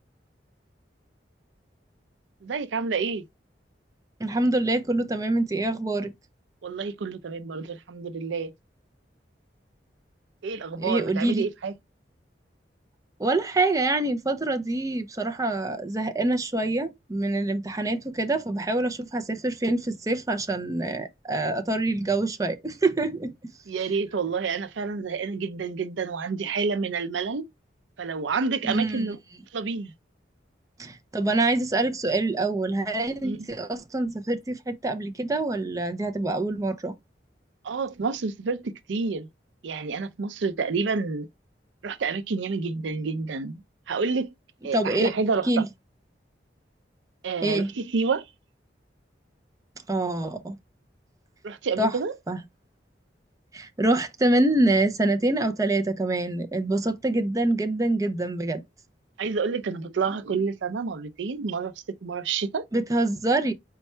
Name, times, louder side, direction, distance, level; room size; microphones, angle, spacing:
voice 1, 2.4-3.2 6.6-8.5 10.4-11.7 23.7-27.4 28.0-29.2 29.5-29.9 33.2-33.4 37.6-39.3 39.6-41.3 41.8-43.6 43.9-44.3 44.6-45.6 47.2-48.3 51.4-52.1 59.2-61.7 62.0-62.7, right 4 dB, 90° right, 0.5 m, -29 dB
voice 2, 4.2-6.1 10.8-11.4 13.2-23.3 28.7-29.1 30.8-36.9 44.7-45.1 45.4-45.7 47.4-47.7 49.9-50.6 51.8-52.0 52.3-52.4 53.5-58.6 62.7-63.5, right 2 dB, 20° right, 0.5 m, -25 dB
4.3 x 2.3 x 4.2 m
head